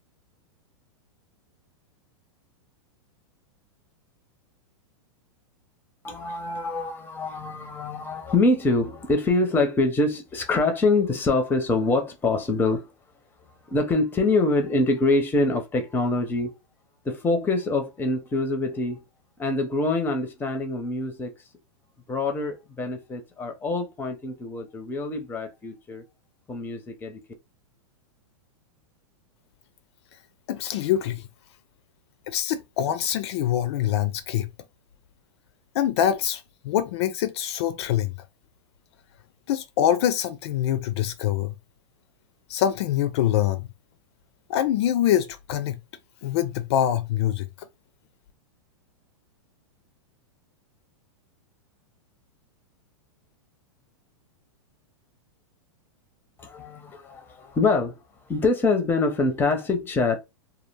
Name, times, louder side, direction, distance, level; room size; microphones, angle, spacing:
voice 1, 6.0-12.9 13.7-16.5 17.0-19.0 19.4-21.3 22.1-26.0 26.5-27.2 56.4-57.9 58.3-60.2, left 3 dB, 15° left, 0.6 m, -25 dB
voice 2, 30.5-31.3 32.3-34.5 35.7-38.1 39.5-41.5 42.5-43.7 44.5-45.8 46.2-47.7, left 11 dB, 60° left, 0.4 m, -24 dB
2.3 x 2.1 x 3.2 m
hypercardioid pair, 135°, 16 cm